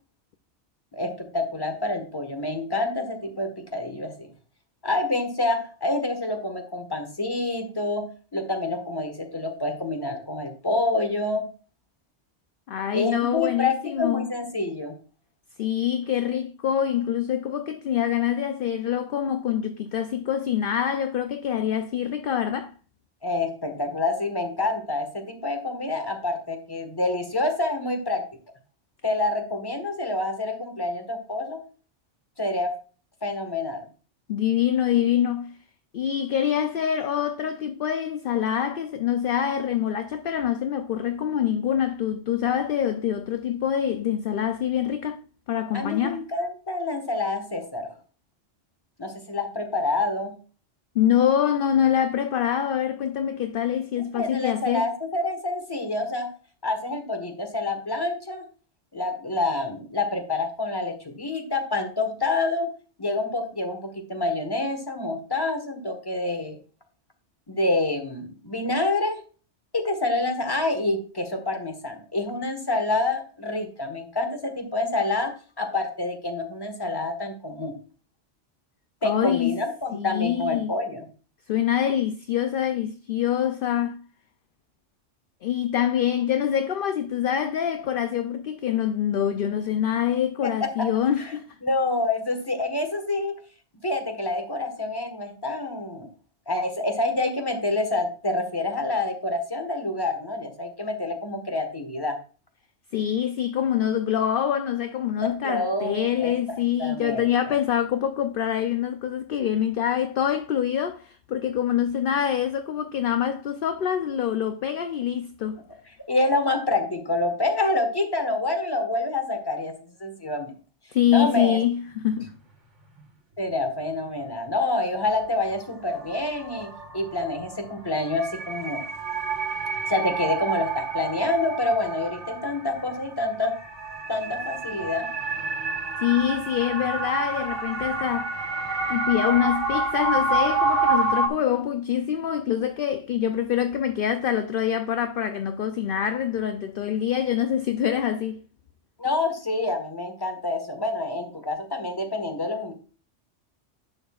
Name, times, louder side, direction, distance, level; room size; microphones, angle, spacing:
voice 1, 0.9-4.3 4.8-8.1 8.3-11.5 12.9-14.9 23.2-28.2 29.0-31.6 32.4-32.7 33.2-33.8 45.7-48.0 49.0-50.3 54.1-56.3 56.6-58.4 58.9-62.7 63.0-66.6 67.5-69.2 69.7-77.8 79.0-81.0 90.4-90.9 91.6-93.3 93.8-96.1 96.5-102.2 105.4-106.3 106.8-107.3 116.1-119.7 120.0-120.5 121.1-121.6 123.4-126.7 126.9-128.8 129.9-133.6 134.1-135.1 149.0-152.7, left 2 dB, 20° left, 1.4 m, -27 dB
voice 2, 12.7-14.3 15.6-22.7 34.3-35.5 35.9-45.2 45.5-46.2 50.9-54.9 79.0-79.6 79.9-80.7 81.5-84.0 85.4-91.5 102.9-115.6 120.9-122.3 136.0-138.4 138.9-148.4, left 10 dB, 60° left, 0.7 m, -25 dB
sound 1, 122.2-122.3 125.5-125.6 125.9-141.3, right 3 dB, 85° right, 1.6 m, -28 dB
11.0 x 6.8 x 2.4 m
omnidirectional pair, 1.2 m